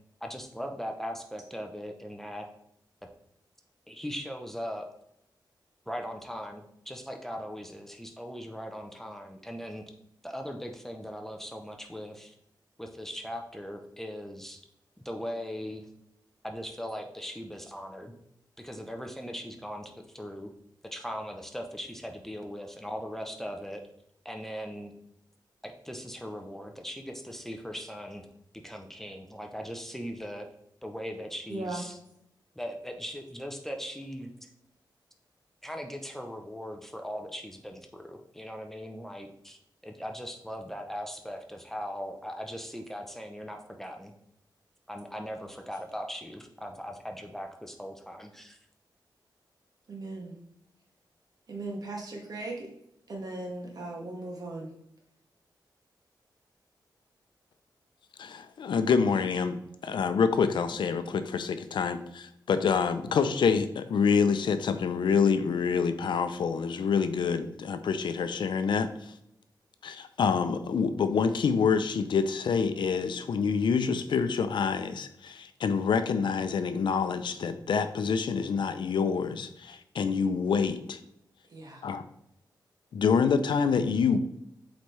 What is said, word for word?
I just love that aspect of it, in that he shows up right on time, just like God always is. He's always right on time. And then the other big thing that I love so much with with this chapter is the way I just feel like Bathsheba's honored because of everything that she's gone to, through, the trauma, the stuff that she's had to deal with, and all the rest of it. And then, like, this is her reward, that she gets to see her son become king. Like, I just see the the way that she's yeah. that that she, just that she kind of gets her reward for all that she's been through. You know what I mean? Like, it, I just love that aspect of how I, I just see God saying, "You're not forgotten. I'm, I never forgot about you. I've I've had your back this whole time." Amen. Amen. Pastor Greg, and then uh, we'll move on. Uh, good morning. Um, uh, real quick, I'll say it real quick for sake of time. But um, Coach Jay really said something really, really powerful, and it was really good. I appreciate her sharing that. Um, w- but one key word she did say is when you use your spiritual eyes and recognize and acknowledge that that position is not yours, and you wait. Yeah. During the time that you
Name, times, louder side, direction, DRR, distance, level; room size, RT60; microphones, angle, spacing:
voice 1, 0.2-2.5 3.9-4.9 5.9-9.8 10.2-12.3 12.8-14.6 15.0-15.9 16.4-18.1 18.6-20.5 20.8-23.8 24.2-24.9 25.6-28.3 28.6-30.5 30.8-32.0 32.6-34.5 35.6-44.1 44.9-48.6, equal, 5° left, 3 dB, 0.8 m, -39 dB
voice 2, 31.5-31.8 49.9-50.3 51.5-52.7 53.1-54.7 81.5-81.8, right 2 dB, 55° right, -1 dB, 1.8 m, -37 dB
voice 3, 58.2-68.9 69.8-81.0 81.8-82.0 82.9-84.2, left 6 dB, 85° left, 10 dB, 0.6 m, -27 dB
8.0 x 4.1 x 3.3 m, 0.76 s
wide cardioid pair, 135°, 8 cm